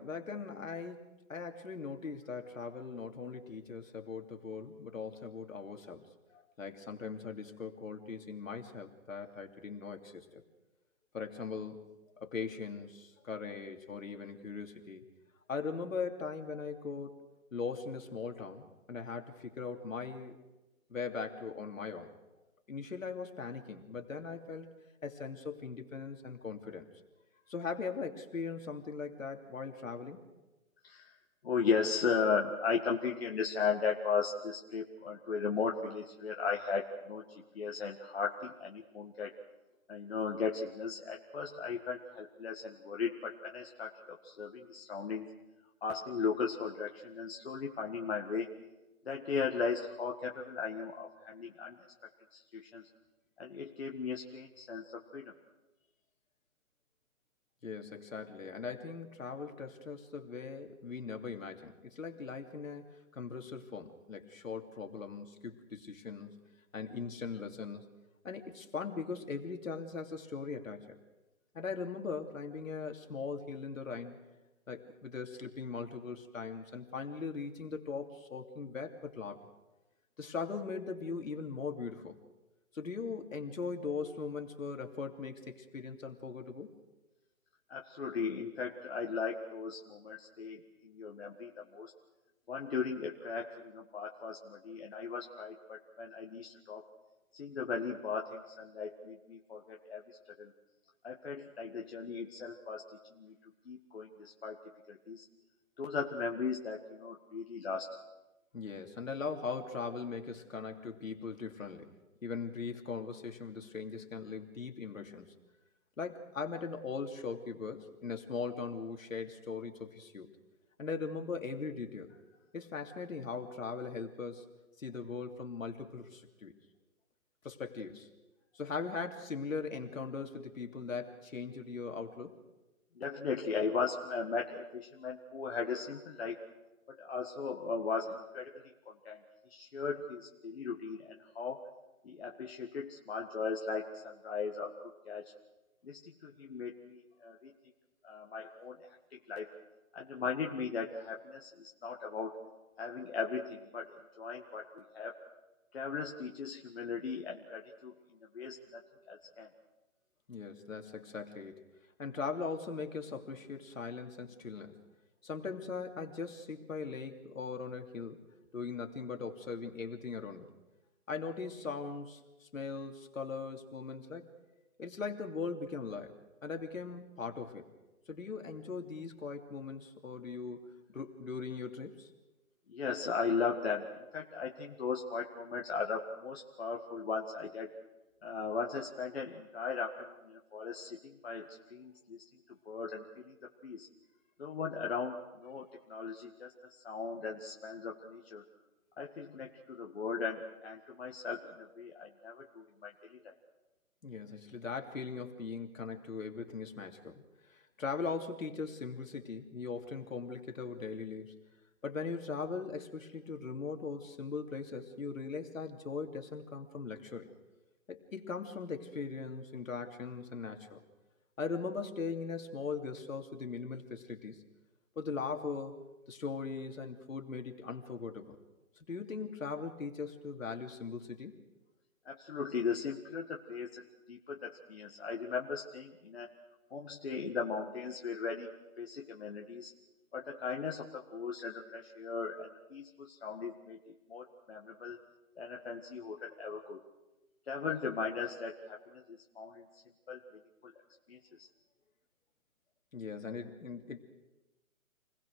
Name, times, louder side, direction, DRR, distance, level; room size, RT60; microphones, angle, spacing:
voice 1, 0.0-6.1 6.6-10.4 11.1-11.9 12.2-15.0 15.5-17.2 17.5-20.4 20.9-22.1 22.7-24.7 25.0-26.8 27.5-30.2 57.6-66.4 66.7-67.8 68.2-71.0 71.5-74.2 74.7-79.4 80.2-82.2 82.7-86.7 108.5-111.9 112.2-115.3 116.0-120.3 120.8-122.1 122.5-124.4 124.8-126.5 127.4-128.1 128.5-132.3 160.3-161.6 162.0-164.8 165.2-168.2 168.5-170.5 171.1-174.4 174.8-176.2 176.4-177.7 178.1-182.1 204.0-207.2 207.5-211.4 211.8-217.3 217.9-220.8 221.4-224.4 225.0-228.4 228.8-231.3 252.9-254.0, left 5 dB, 65° left, 4 dB, 3.1 m, -40 dB
voice 2, 31.4-37.2 37.5-39.3 39.9-45.3 45.8-48.5 49.1-51.8 52.3-52.9 53.4-55.3 87.7-91.9 92.5-96.8 97.3-100.5 101.0-104.6 104.9-105.3 105.8-107.9 133.0-136.4 136.9-139.2 139.5-141.7 142.0-144.7 145.1-145.3 145.8-147.5 148.0-149.5 149.9-152.4 152.8-155.2 155.7-157.9 158.3-158.8 159.1-159.5 182.7-187.7 188.2-192.2 192.7-193.4 193.6-193.9 194.4-196.5 196.8-198.4 199.0-203.3 232.1-233.8 234.1-236.4 236.7-238.5 238.8-239.7 240.1-243.8 244.1-245.0 245.4-246.8 247.5-249.8 250.1-250.2 250.6-250.7 251.1-251.5, left 5 dB, 45° left, 0 dB, 1.9 m, -37 dB
28.5 x 20.5 x 6.5 m, 1.1 s
hypercardioid pair, 160°, 42 cm